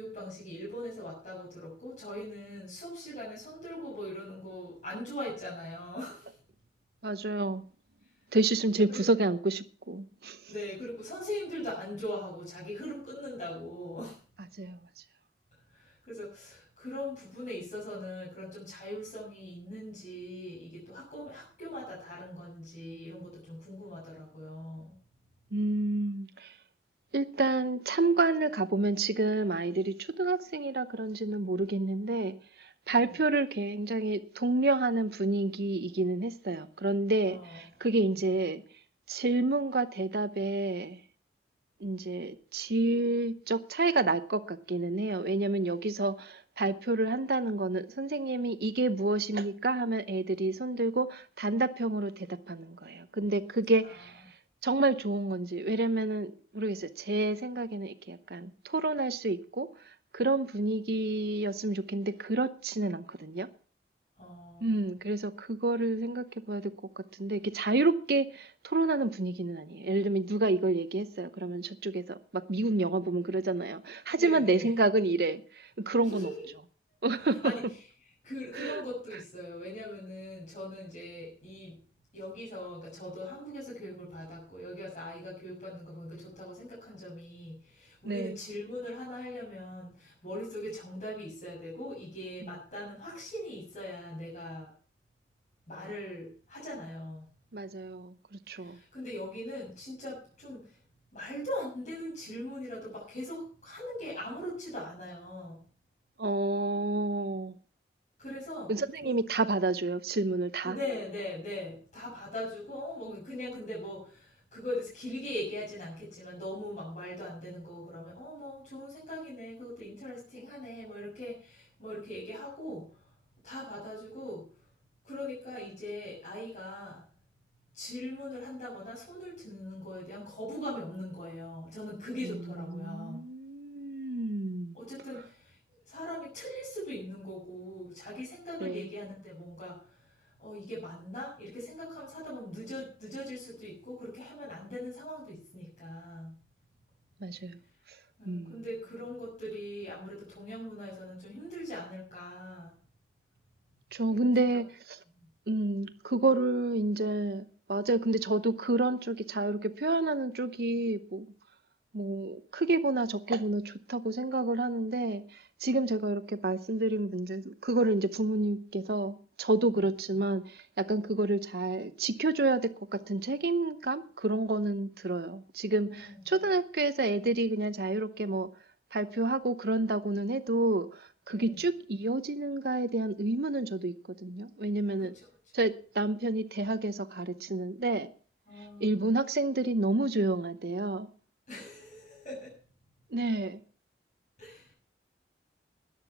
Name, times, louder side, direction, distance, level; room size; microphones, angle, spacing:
voice 1, 0.0-6.4 8.9-9.0 10.5-14.2 15.7-25.0 32.9-33.1 37.2-37.6 38.1-38.2 53.8-54.0 64.2-65.0 74.1-74.7 76.0-76.4 77.4-77.6 78.2-81.8 82.1-94.7 95.7-97.3 98.5-100.8 101.1-105.6 108.2-108.7 109.0-109.2 110.6-123.1 123.4-124.7 125.0-127.1 127.7-133.2 134.7-146.4 148.2-152.7 154.1-154.6 169.6-169.7 175.9-176.1 181.3-181.6 185.0-185.3 188.5-189.0 191.5-192.6 194.4-194.7, left 1 dB, 40° left, 6.9 m, -41 dB
voice 2, 7.0-7.6 8.3-10.5 14.6-14.8 25.5-26.5 27.1-38.6 39.1-41.0 41.8-54.1 54.6-59.7 60.1-63.5 64.6-76.4 77.0-77.7 78.5-78.8 88.0-88.4 92.4-92.6 97.5-98.8 106.2-107.6 108.7-110.8 132.2-134.8 135.1-135.2 138.6-138.9 147.2-147.6 148.3-148.7 153.9-155.0 155.5-161.3 161.9-178.5 178.9-185.1 185.5-188.1 188.8-191.1 193.1-193.6, right 2 dB, 60° right, 0.8 m, -29 dB
13.0 x 10.0 x 5.9 m
head